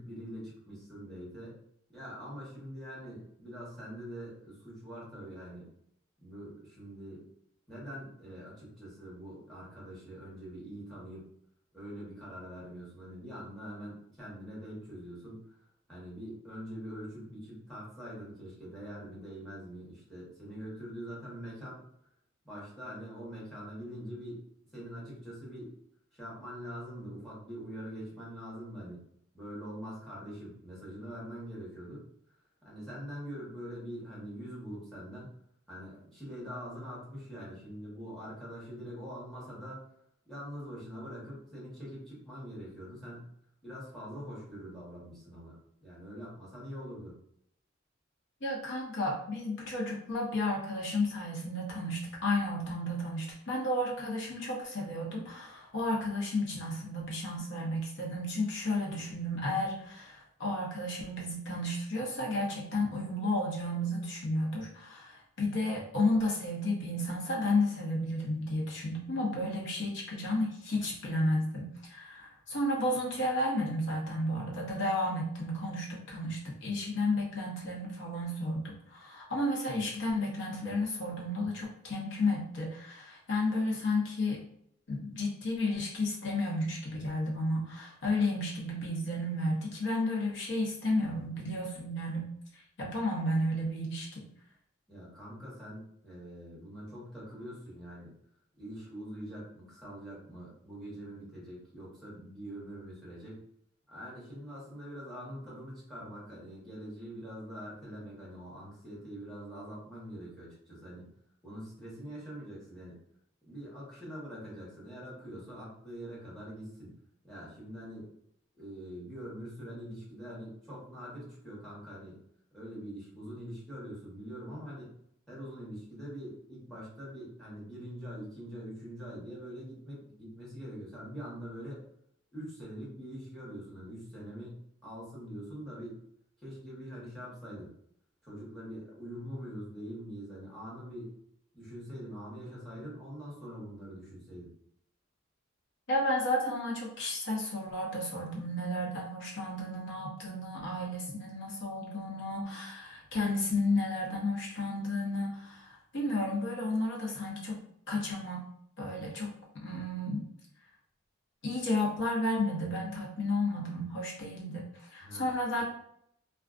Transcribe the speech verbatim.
Biriyle çıkmışsın date'e. Ya ama şimdi yani biraz sende de suç var tabii yani. Bu şimdi neden e, açıkçası bu arkadaşı önce bir iyi tanıyıp öyle bir karar vermiyorsun? Hani bir anda hemen kendine denk çözüyorsun. Hani bir önce bir ölçüp biçip tartsaydın keşke değer mi değmez mi? İşte seni götürdüğü zaten mekan başta hani o mekana gidince bir senin açıkçası bir şey yapman lazımdı. Ufak bir uyarı geçmen lazımdı hani. Böyle olmaz kardeşim mesajını vermen gerekiyordu. Hani senden görüp böyle bir hani yüz bulup senden hani çileyi de ağzına atmış yani. Şimdi bu arkadaşı direkt o an masada yalnız başına bırakıp senin çekip çıkman gerekiyordu. Sen biraz fazla hoşgörülü davranmışsın ama. Yani öyle yapmasan iyi olurdu. Ya kanka biz bu çocukla bir arkadaşım sayesinde tanıştık. Aynı ortamda tanıştık. Ben de o arkadaşımı çok seviyordum. O arkadaşım için aslında bir şans vermek istedim. Çünkü şöyle düşündüm. Eğer o arkadaşım bizi tanıştırıyorsa gerçekten uyumlu olacağımızı düşünüyordur. Bir de onun da sevdiği bir insansa ben de sevebilirim diye düşündüm ama böyle bir şey çıkacağını hiç bilemezdim. Sonra bozuntuya vermedim zaten bu arada da devam ettim. Konuştuk, tanıştık. İlişkiden beklentilerini falan sordum. Ama mesela ilişkiden beklentilerini sorduğumda da çok kemküm etti. Yani böyle sanki ciddi bir ilişki istemiyormuş gibi geldi bana. Öyleymiş gibi bir izlenim verdi ki ben de öyle bir şey istemiyorum biliyorsun yani. Yapamam ben öyle bir ilişki. Ya kanka sen eee, buna çok takılıyorsun yani. İlişki uzayacak mı, kısalacak mı, bu gece mi bitecek yoksa bir ömür mü sürecek? Yani şimdi aslında biraz anın tadını çıkarmak, hani geleceği biraz da ertelemek, hani o anksiyeteyi biraz da azaltman gerekiyor açıkçası. Hani bunun stresini yaşamayacaksın yani. Bir akışına bırakacaksın. Eğer akıyorsa aktığı yere kadar gitsin. Ya şimdi hani e, bir ömür süren ilişkide hani çok nadir çıkıyor kanka hani öyle bir ilişki. Uzun ilişki arıyorsun biliyorum ama hani her uzun ilişkide bir ilk başta bir hani birinci ay, ikinci ay, üçüncü ay diye böyle gitmek gitmesi gerekiyor. Sen bir anda böyle üç senelik bir ilişki arıyorsun. Hani üç senemi alsın diyorsun da bir keşke bir hani şey yapsaydın. Çocukla bir uyumlu muyuz değil miyiz? Hani anı bir düşünseydin, anı yaşasaydın ondan sonra bunları düşünseydin. Ya ben zaten ona çok kişisel sorular da sordum. Nelerden hoşlandığını, ne yaptığını, ailesinin nasıl olduğunu, kendisinin nelerden hoşlandığını. Bilmiyorum böyle onlara da sanki çok kaçamak, böyle çok mm, iyi cevaplar vermedi. Ben tatmin olmadım, hoş değildi. Ha, Sonra da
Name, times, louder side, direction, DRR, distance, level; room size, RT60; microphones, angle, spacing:
voice 1, 0.0-1.6 1.9-5.7 6.2-7.2 7.7-11.3 11.7-15.6 15.9-21.8 22.4-24.4 24.7-25.7 26.1-29.0 29.3-35.3 35.7-39.8 40.3-43.3 43.6-47.2 94.9-98.1 98.6-103.4 103.9-111.1 111.4-113.0 113.5-116.9 117.2-118.1 118.5-122.2 122.5-124.9 125.3-131.8 132.3-136.0 136.4-137.7 138.2-141.2 141.5-144.5 165.0-165.3 165.6-165.7, equal, ahead, -6 dB, 1.0 m, -44 dB
voice 2, 48.4-84.4 84.9-92.3 92.8-94.3 145.9-157.6 157.9-158.5 158.8-159.3 159.6-160.2 161.4-165.6, left 1 dB, 60° left, -2 dB, 0.7 m, -32 dB
2.4 x 2.3 x 2.4 m, 0.71 s
head